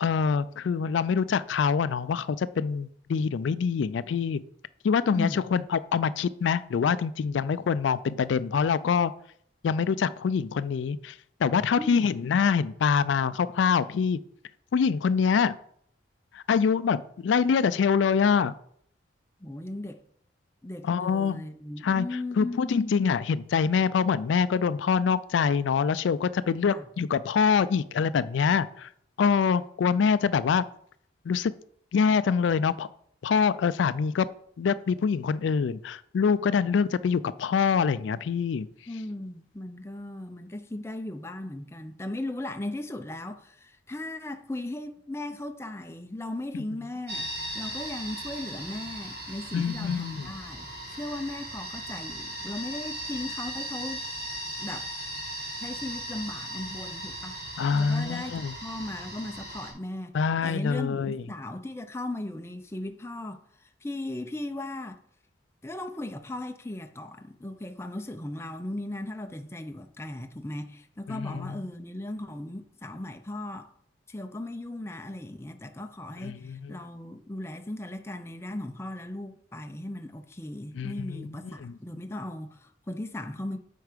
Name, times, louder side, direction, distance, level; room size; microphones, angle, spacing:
voice 1, 0.0-4.4 4.8-9.1 9.6-11.1 11.4-14.2 14.7-15.6 16.3-18.5 20.8-21.4 21.8-22.1 22.4-28.9 29.2-30.6 31.3-31.5 31.9-32.9 33.2-34.3 34.6-38.7 49.5-50.3 57.6-58.5 60.1-61.2 71.1-71.6 76.2-76.7 80.7-81.3 81.6-81.7, left 6 dB, 85° left, 0.3 m, -25 dB
voice 2, 11.8-12.1 19.4-20.0 20.6-22.9 26.7-26.9 38.9-47.3 47.5-54.0 54.6-54.9 55.6-57.4 57.7-60.1 60.4-65.0 65.6-73.7 74.1-83.6, left 1 dB, 15° left, 0.5 m, -37 dB
sound 1, 47.1-59.7, right 1 dB, 55° right, 3.0 m, -38 dB
8.0 x 4.6 x 5.0 m
head